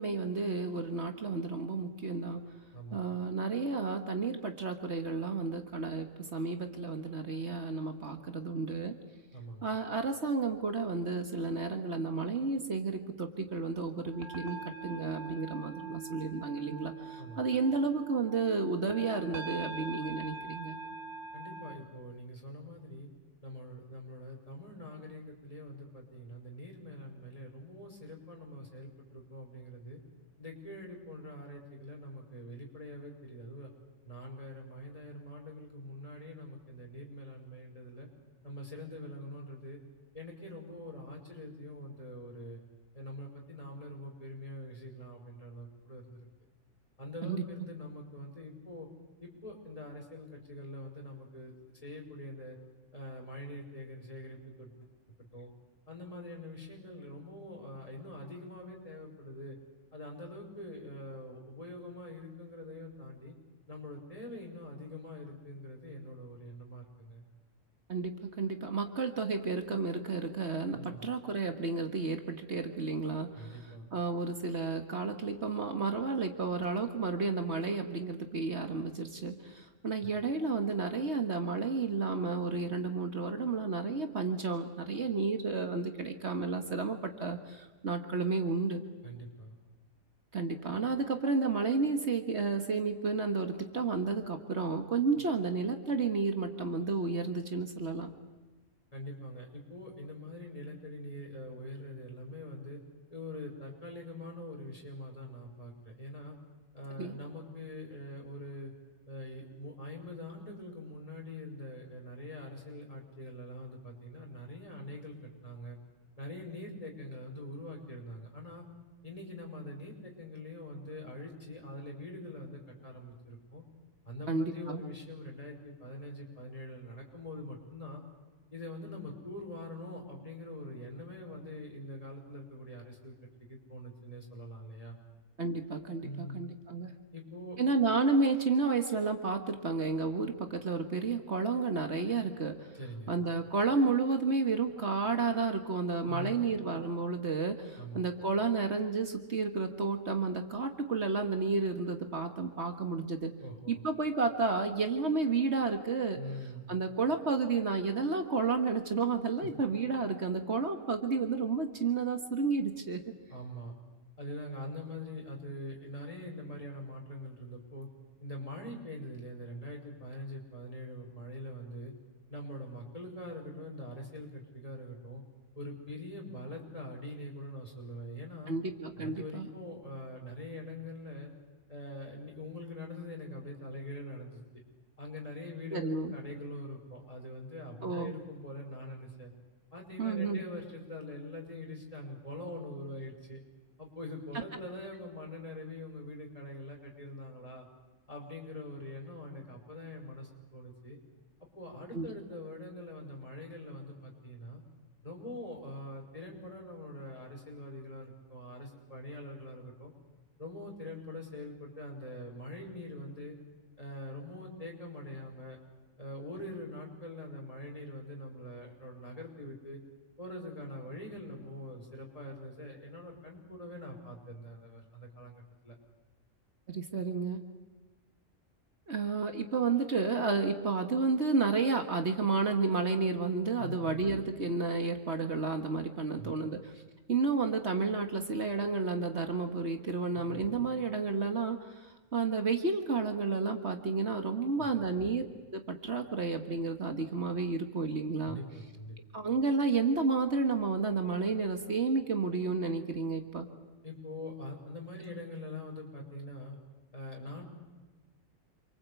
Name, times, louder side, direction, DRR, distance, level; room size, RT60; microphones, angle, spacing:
voice 1, 0.0-2.4 2.9-9.0 9.6-20.8 47.2-47.7 67.9-73.6 73.9-88.8 90.3-98.1 107.0-107.2 124.3-124.8 135.4-136.9 137.6-142.6 143.1-153.3 153.7-156.2 156.7-163.1 178.5-179.5 185.7-186.1 187.8-188.2 190.0-190.4 194.3-194.4 201.9-202.1 226.7-227.4 228.9-236.7 237.1-245.2 245.5-248.4 249.1-253.5, right 4 dB, 60° right, 6 dB, 1.9 m, -31 dB
voice 2, 9.3-9.7 17.2-17.4 21.3-23.1 23.4-30.0 30.4-33.7 34.0-38.1 38.4-39.8 40.1-42.6 42.9-46.3 47.0-48.9 49.2-51.6 51.8-52.6 52.9-54.9 55.3-55.5 55.9-59.6 59.9-63.4 63.7-67.2 70.7-71.0 73.4-73.9 89.0-89.6 98.9-102.8 103.1-106.4 106.7-108.7 109.1-115.8 116.2-118.7 119.0-123.6 124.1-128.0 128.5-133.1 133.4-135.0 136.0-136.4 137.1-137.8 142.7-143.1 146.0-146.4 147.8-148.0 153.4-153.8 156.1-156.7 159.4-159.5 163.3-163.7 164.2-167.9 168.2-171.9 172.3-175.2 175.6-178.5 179.0-181.3 181.7-184.4 185.0-189.3 189.7-193.4 193.8-197.7 198.1-201.0 201.6-204.6 205.0-209.9 210.4-213.4 213.8-215.6 216.0-219.8 220.2-225.7 233.5-233.9 236.2-236.3 240.1-240.4 244.5-244.7 248.2-249.0 253.8-256.6 256.9-257.4, left 1 dB, 30° left, 0 dB, 5.7 m, -44 dB
sound 1, 13.9-21.8, right 4 dB, 85° right, 2.4 m, -43 dB
28.0 x 24.5 x 8.3 m, 1.2 s
omnidirectional pair, 1.3 m